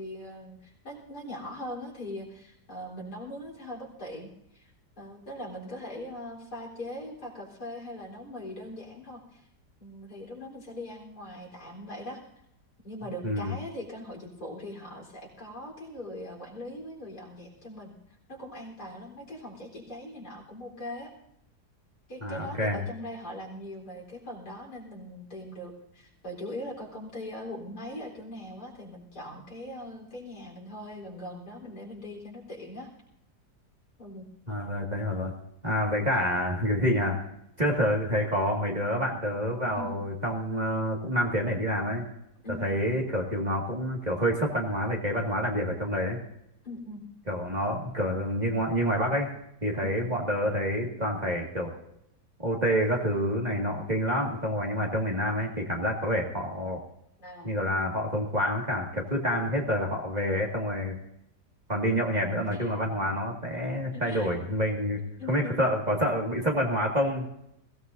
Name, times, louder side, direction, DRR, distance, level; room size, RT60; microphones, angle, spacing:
voice 1, 0.0-4.3 4.5-4.7 5.0-9.5 9.8-12.2 12.8-17.9 18.3-21.1 22.1-32.9 34.0-34.2 35.8-36.1 39.8-40.0 42.4-42.8 46.6-47.1 49.8-50.1 57.2-57.5 62.2-62.7 63.9-64.4 65.2-65.5, left 1 dB, 70° left, -1 dB, 4.5 m, -41 dB
voice 2, 13.2-13.5 22.2-22.8 34.5-35.3 35.6-37.2 37.6-42.0 42.6-46.2 47.3-49.3 49.6-51.7 52.4-56.8 57.4-61.0 61.7-65.0 65.3-67.3, equal, 25° right, -1 dB, 2.2 m, -28 dB
21.5 x 16.5 x 2.7 m, 0.79 s
omnidirectional pair, 1.8 m